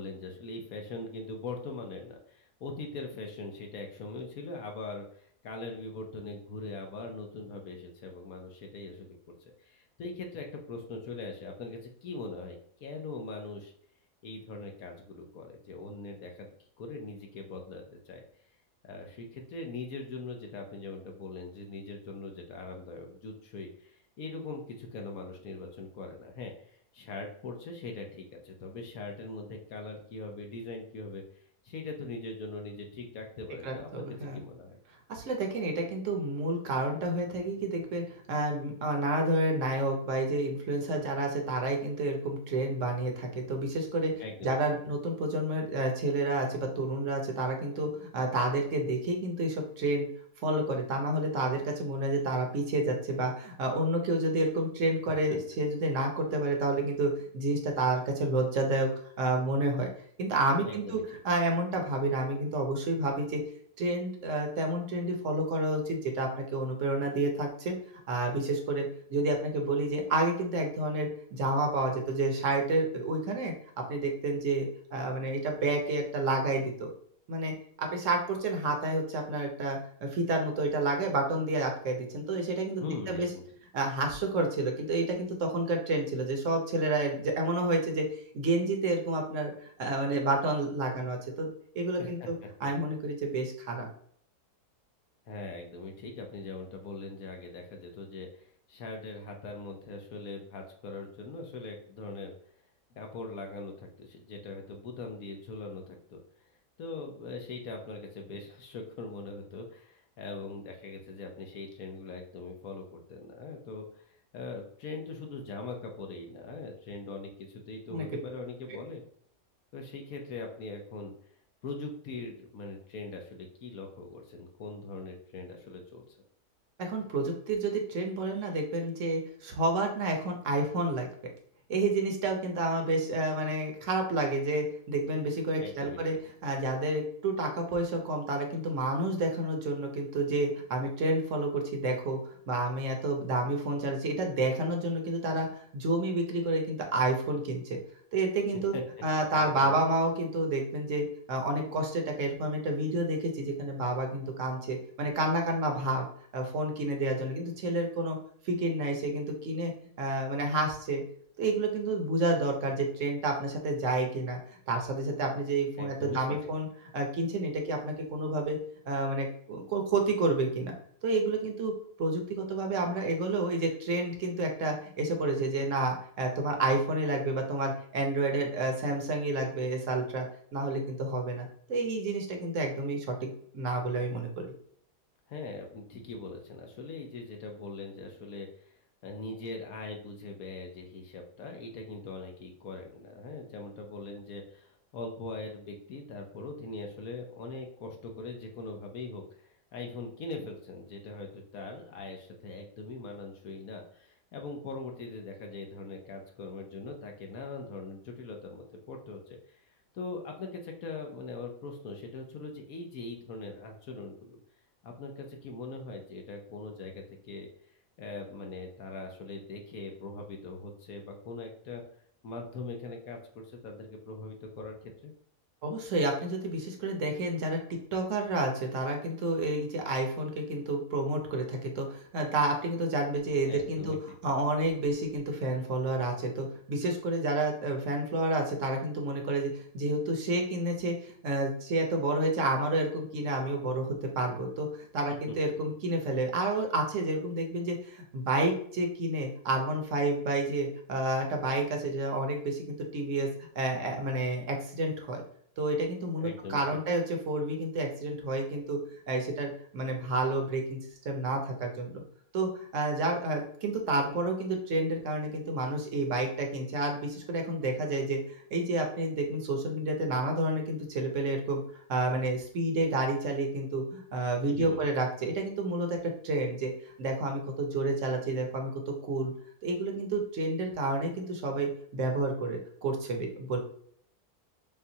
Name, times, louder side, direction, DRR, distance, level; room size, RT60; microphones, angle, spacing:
voice 1, 0.0-9.3 9.6-13.7 14.2-16.5 16.8-18.2 18.8-31.2 31.6-34.8 44.2-44.6 55.1-55.2 60.6-61.0 82.8-83.4 92.0-92.3 95.3-102.3 103.0-106.2 106.8-119.0 119.7-121.1 121.6-126.0 135.6-136.0 148.7-148.8 149.4-149.7 165.8-166.4 185.3-188.7 189.0-214.4 214.8-217.5 218.0-221.8 222.2-225.1 233.5-234.0 245.3-245.4 256.2-256.6 274.4-274.9, left 3 dB, 65° left, 3 dB, 1.1 m, -41 dB
voice 2, 33.6-34.4 35.1-44.2 44.4-50.1 50.4-58.9 59.2-59.9 60.2-61.0 61.2-63.4 63.8-67.8 68.1-68.8 69.1-73.5 73.9-76.9 77.3-77.5 77.8-83.3 83.7-88.0 88.3-89.5 89.8-92.3 92.6-93.9 117.9-118.1 126.8-131.1 131.7-136.2 136.4-142.2 142.5-147.8 148.1-148.7 149.0-156.1 156.3-158.2 158.4-159.7 160.0-161.0 161.4-166.7 166.9-168.6 168.9-170.7 171.0-171.7 172.0-180.3 180.5-184.5 225.6-227.6 227.9-234.0 234.2-244.7 244.9-255.2 255.6-258.8 259.1-260.8 261.0-262.0 262.3-268.2 268.5-271.6 271.9-278.8 279.1-279.3 279.6-283.6, right 2 dB, 55° right, 2 dB, 1.1 m, -30 dB
6.9 x 2.3 x 2.8 m, 0.63 s
omnidirectional pair, 1.7 m